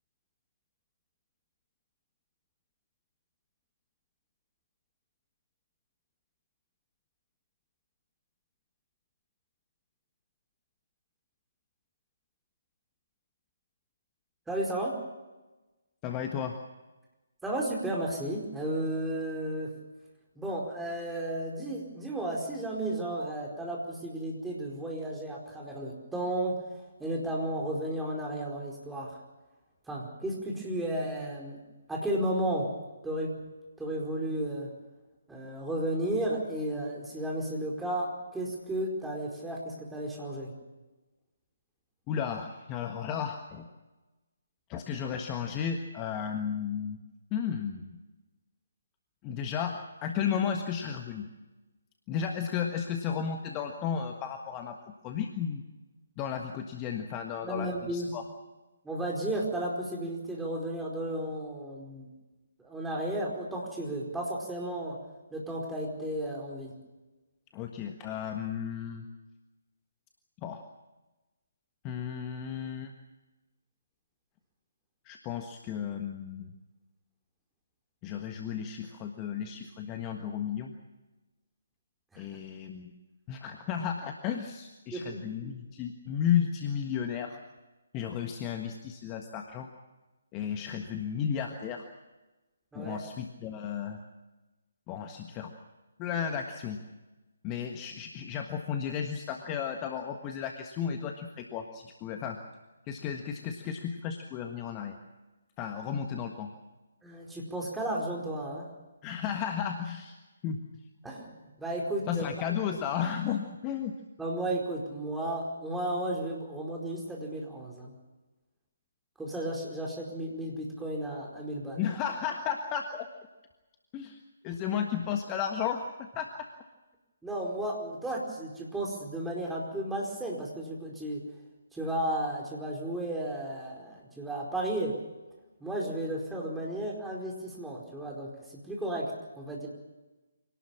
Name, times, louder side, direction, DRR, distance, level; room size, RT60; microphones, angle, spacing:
voice 1, 14.5-15.0 17.4-19.7 20.3-26.6 27.0-29.2 29.9-31.6 31.9-32.7 33.0-33.3 33.8-34.7 35.3-40.5 57.4-58.1 58.8-62.1 62.6-65.0 65.3-66.7 82.1-82.2 84.9-85.2 92.7-93.0 107.0-108.7 111.0-112.3 114.2-117.9 119.2-121.8 127.2-131.2 131.7-134.9 135.6-139.7, right 1 dB, 5° right, -2 dB, 4.7 m, -33 dB
voice 2, 16.0-16.6 42.1-43.7 44.7-47.0 47.3-48.0 49.2-51.3 52.1-54.8 55.0-55.6 56.2-58.2 67.5-69.1 70.4-70.7 71.8-72.9 75.0-76.5 78.0-80.7 82.2-82.9 83.3-87.4 87.9-89.7 90.3-91.8 92.7-94.0 94.9-95.5 96.0-96.8 97.4-102.4 102.9-105.0 105.6-106.5 109.0-110.2 110.4-110.6 112.1-113.9 121.8-123.1 123.9-126.5, left 8 dB, 20° left, 4 dB, 1.5 m, -33 dB
26.0 x 18.5 x 7.4 m, 1.1 s
figure-of-eight pair, 140°, 0 cm